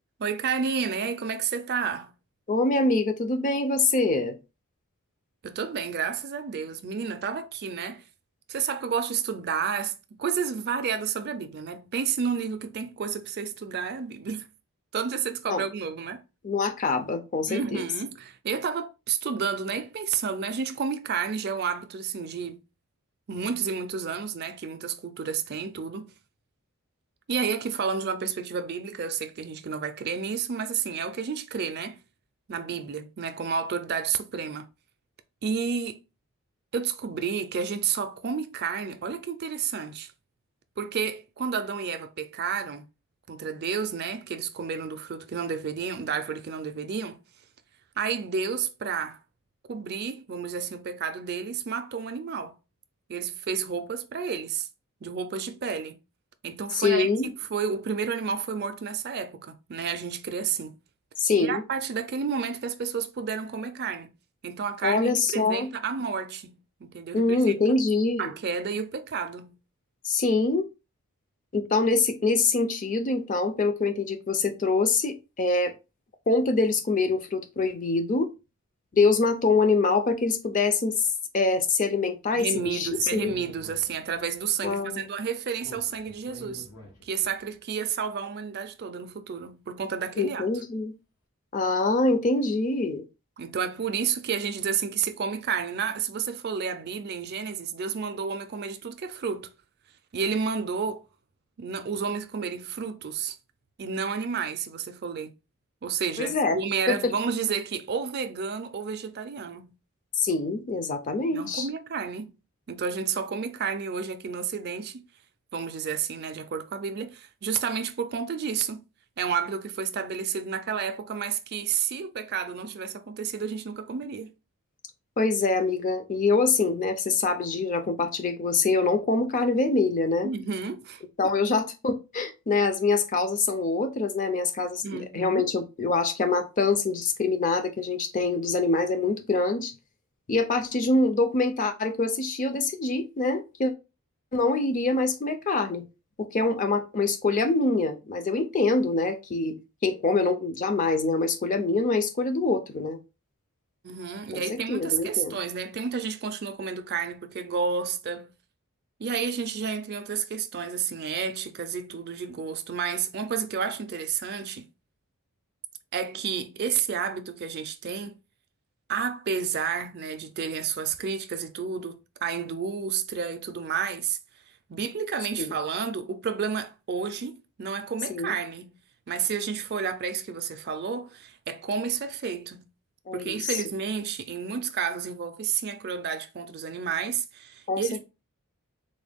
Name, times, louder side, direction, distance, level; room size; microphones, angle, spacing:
voice 1, 0.2-2.1 5.4-8.0 8.5-14.5 14.9-16.2 17.5-22.6 23.3-26.1 27.3-32.0 32.5-34.7 35.4-36.0 36.7-40.1 40.8-42.9 43.3-47.2 48.0-49.2 49.7-52.6 53.1-54.7 55.0-56.0 56.4-60.8 61.4-64.1 64.4-67.5 68.2-69.6 82.3-86.7 87.0-90.5 93.4-99.5 100.1-101.0 101.6-103.4 103.8-105.3 105.8-109.7 111.3-112.3 112.7-115.0 115.5-118.8 119.2-124.3 130.2-131.0 134.8-135.5 153.8-158.3 159.0-164.7 165.9-168.1 168.9-174.2 174.7-178.8 179.1-182.7 183.1-188.0, right 6 dB, 45° right, 0.4 m, -31 dB
voice 2, 2.5-4.3 15.5-15.6 16.4-17.8 56.7-57.3 61.2-61.6 64.8-65.7 67.1-68.3 70.0-70.7 71.5-75.7 76.3-78.3 78.9-81.0 81.3-83.3 84.6-85.1 90.2-90.9 91.5-93.0 106.2-106.6 106.9-107.1 110.2-111.7 125.2-130.3 131.2-139.7 140.3-143.7 144.3-145.8 146.2-149.6 149.8-153.0 154.3-155.4 175.4-175.5 178.1-178.3 183.1-183.6 187.7-187.8, left 3 dB, 35° left, 0.5 m, -25 dB
Speech, 82.5-84.3 85.6-87.4, equal, 90° left, 1.3 m, -47 dB
3.7 x 2.2 x 3.4 m
head